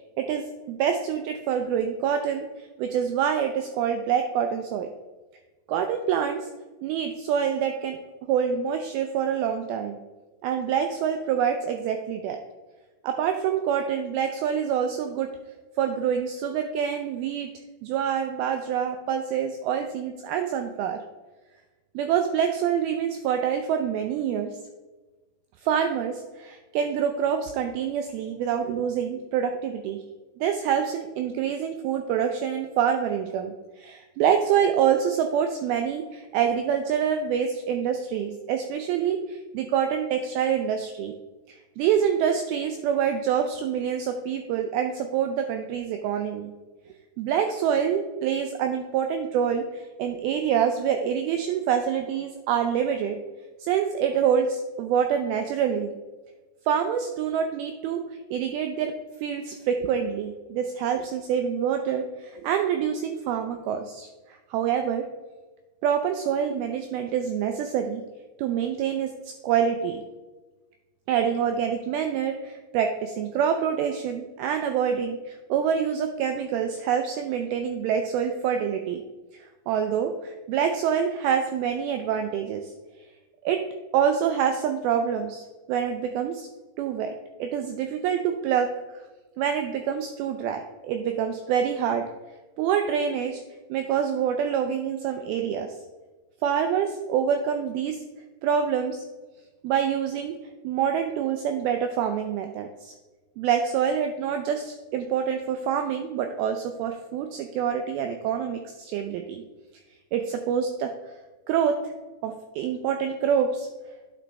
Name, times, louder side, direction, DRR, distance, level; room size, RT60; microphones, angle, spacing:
voice 1, 0.2-4.9 5.7-6.5 6.8-8.0 8.3-10.0 10.4-12.4 13.0-15.3 15.8-17.5 17.8-21.0 22.0-24.6 25.6-30.0 30.4-41.1 41.5-46.5 47.2-53.2 53.6-55.9 56.7-59.0 59.2-65.0 65.8-68.0 68.4-70.0 71.1-79.0 79.3-82.7 83.5-83.6 83.9-86.5 86.8-87.1 87.4-89.0 89.4-92.1 92.6-93.4 93.7-95.8 96.4-98.0 98.4-99.0 99.6-100.4 100.6-102.9 103.4-109.4 110.1-111.2 111.5-111.9 112.2-113.7, right 8 dB, 90° right, 6 dB, 2.1 m, -26 dB
9.9 x 6.1 x 3.4 m, 1.2 s
omnidirectional pair, 4.9 m